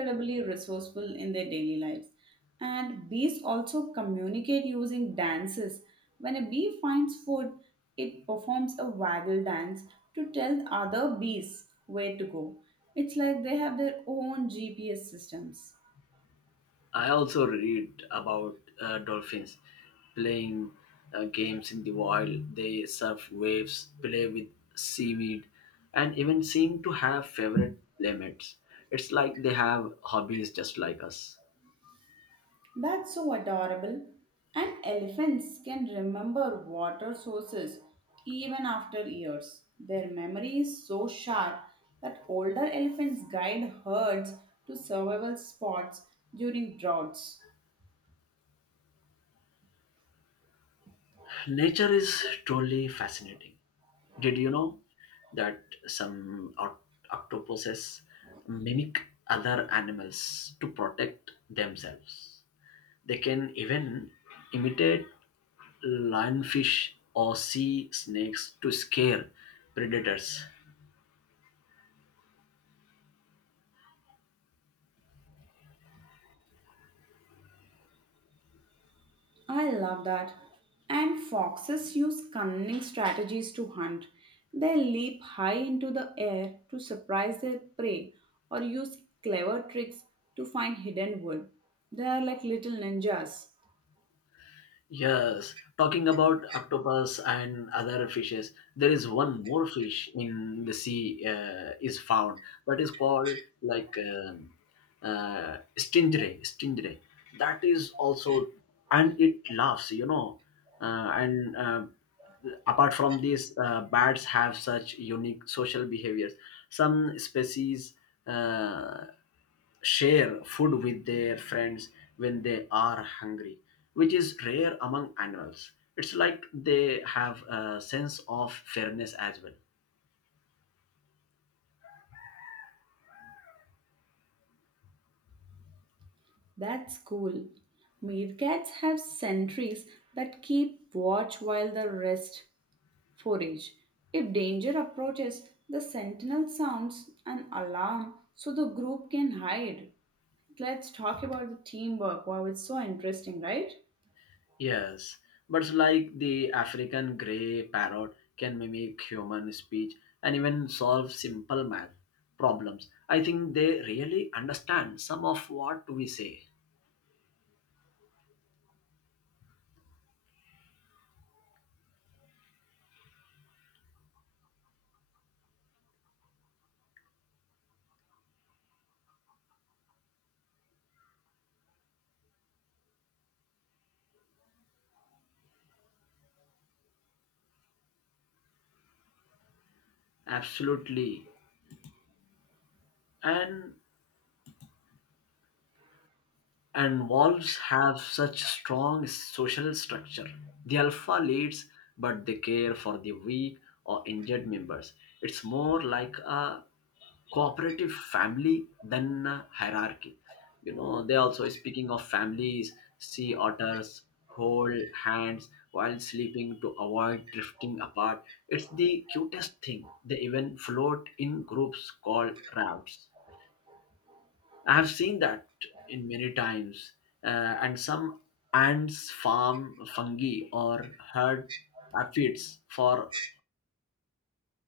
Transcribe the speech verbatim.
incredibly resourceful in their daily lives. And bees also communicate using dances. When a bee finds food, it performs a waggle dance to tell other bees where to go. It's like they have their own G P S systems. I also read about uh, dolphins playing uh, games in the wild. They surf waves, play with seaweed, and even seem to have favorite playmates. It's like they have hobbies just like us. That's so adorable. And elephants can remember water sources even after years. Their memory is so sharp that older elephants guide herds to survival spots during droughts. Nature is truly fascinating. Did you know that some oct- octopuses mimic other animals to protect themselves? They can even imitate lionfish or sea snakes to scare predators. I love that. And foxes use cunning strategies to hunt. They leap high into the air to surprise their prey or use clever tricks to find hidden wood. They are like little ninjas. Yes, talking about octopus and other fishes, there is one more fish in the sea uh, is found that is called like um, uh, stingray. Stingray. That is also, and it laughs, you know, uh, and uh, apart from this, uh, bats have such unique social behaviors. Some species. Uh, share food with their friends when they are hungry, which is rare among animals. It's like they have a sense of fairness as well. That's cool. Meerkats have sentries that keep watch while the rest forage. If danger approaches, the sentinel sounds an alarm so the group can hide. Let's talk about the teamwork. Wow, it's so interesting, right? Yes, birds like the African grey parrot can mimic human speech and even solve simple math problems. I think they really understand some of what we say. Absolutely. And and wolves have such strong social structure. The alpha leads, but they care for the weak or injured members. It's more like a cooperative family than a hierarchy. You know, they also, speaking of families, sea otters hold hands while sleeping to avoid drifting apart. It's the cutest thing. They even float in groups called rafts. I have seen that in many times, uh, and some ants farm fungi or herd aphids for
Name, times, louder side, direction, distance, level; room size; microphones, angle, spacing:
voice 1, 0.0-2.0 2.6-5.8 6.2-7.6 8.0-9.9 10.1-11.6 11.9-12.6 13.0-15.5 27.6-27.7 32.8-34.2 34.5-37.9 38.3-41.7 42.0-44.4 44.7-46.0 46.3-47.4 51.2-51.4 52.2-52.3 54.1-54.2 58.2-58.4 79.5-80.5 80.9-84.1 84.5-88.1 88.5-90.0 90.4-91.5 91.9-93.4 103.3-103.4 108.3-108.4 112.2-112.3 136.6-137.5 138.0-142.4 143.2-143.7 144.1-149.9 150.6-153.8 214.3-214.4 214.8-214.9 219.8-220.0 223.3-223.4 223.7-223.8 224.1-224.2 224.5-224.6 225.8-225.9 231.5-231.6 231.8-232.0 233.1-233.3, right 2 dB, 25° right, 0.4 m, -32 dB
voice 2, 16.9-19.5 20.2-20.7 21.1-24.5 24.8-25.4 25.9-27.7 28.0-31.3 32.2-32.3 51.3-53.5 54.2-54.8 55.3-56.8 57.1-58.0 58.5-61.1 61.5-62.4 63.1-65.1 65.6-70.5 94.4-94.6 94.9-98.5 98.8-104.5 105.0-107.0 107.3-108.5 108.9-110.3 110.8-111.9 112.4-117.9 118.3-119.1 119.8-123.5 124.0-125.7 126.0-129.5 131.8-132.7 133.1-133.4 154.6-155.2 155.5-158.1 158.4-159.9 160.2-161.9 162.4-166.4 190.3-191.2 193.2-193.7 196.7-201.6 202.0-203.6 203.9-204.9 205.2-206.6 207.0-210.1 210.6-212.7 213.0-214.0 214.3-215.5 215.7-218.2 218.5-223.0 224.6-226.9 227.2-228.2 228.5-231.5 231.9-233.1, left 8 dB, 85° left, 0.3 m, -30 dB
2.7 x 2.2 x 2.4 m
head